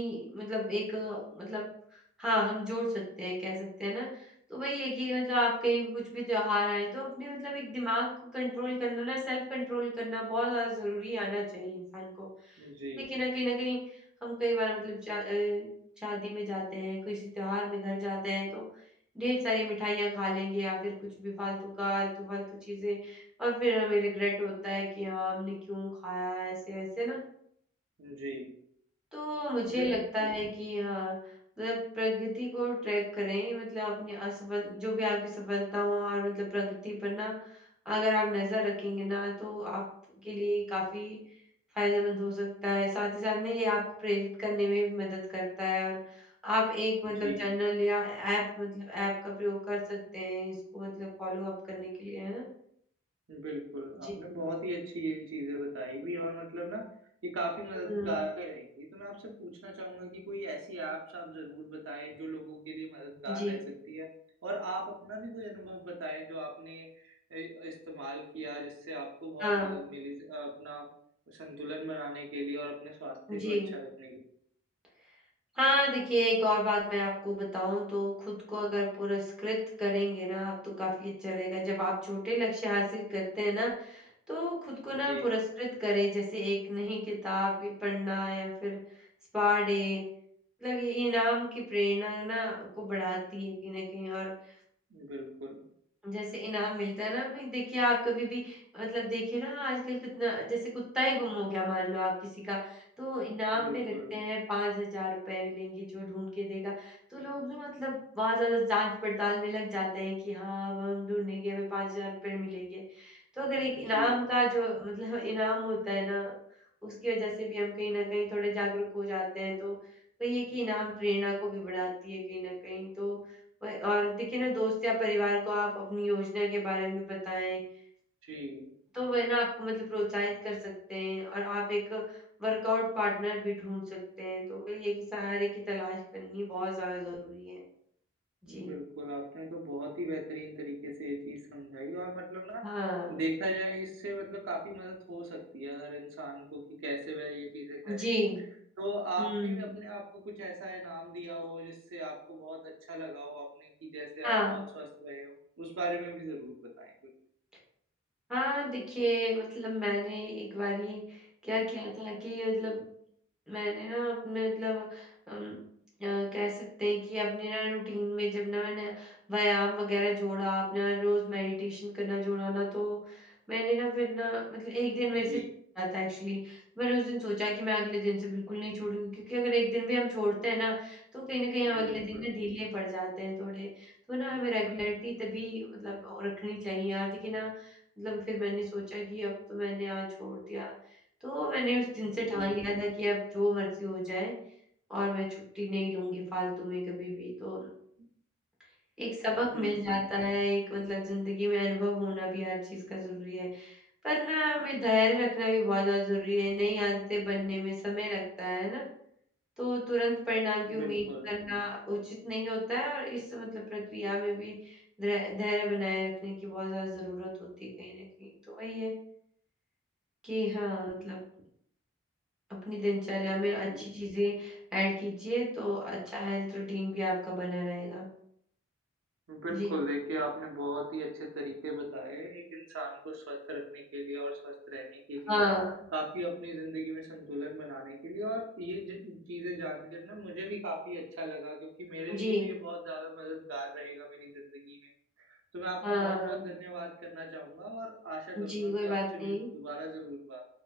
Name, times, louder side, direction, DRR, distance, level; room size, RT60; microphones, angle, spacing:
voice 1, 0.0-12.6 13.0-15.7 16.0-18.6 19.1-27.2 29.1-31.2 31.6-37.6 37.8-39.9 40.2-41.2 41.7-52.4 57.8-58.2 63.3-63.5 69.4-69.8 73.3-73.7 75.5-89.0 89.3-90.1 90.6-94.3 96.0-116.3 116.8-119.8 120.2-123.2 123.6-127.6 128.9-137.6 138.5-138.7 142.6-143.2 147.8-148.4 149.2-149.6 154.2-154.6 158.3-162.8 163.5-165.6 166.0-175.4 175.8-190.7 191.2-194.3 194.9-197.7 199.0-208.8 209.6-218.9 220.2-221.2 222.5-228.1 229.5-229.7 235.3-235.9 242.1-242.4 245.8-246.3 248.4-249.5, left 1 dB, 5° right, -4 dB, 1.0 m, -32 dB
voice 2, 12.6-13.1 28.0-28.5 29.7-29.9 30.2-30.3 47.2-47.5 53.3-56.9 57.2-64.1 64.4-70.9 71.3-74.2 84.9-85.3 94.9-95.6 103.5-104.1 113.7-114.2 128.3-128.7 138.4-148.1 148.8-156.9 175.1-175.4 181.6-182.3 191.9-192.6 199.3-200.0 210.6-211.3 223.7-223.8 229.3-235.4 235.9-244.9 245.3-250.4, right 1 dB, 80° right, 1 dB, 0.6 m, -39 dB
4.2 x 2.5 x 2.3 m, 0.67 s
head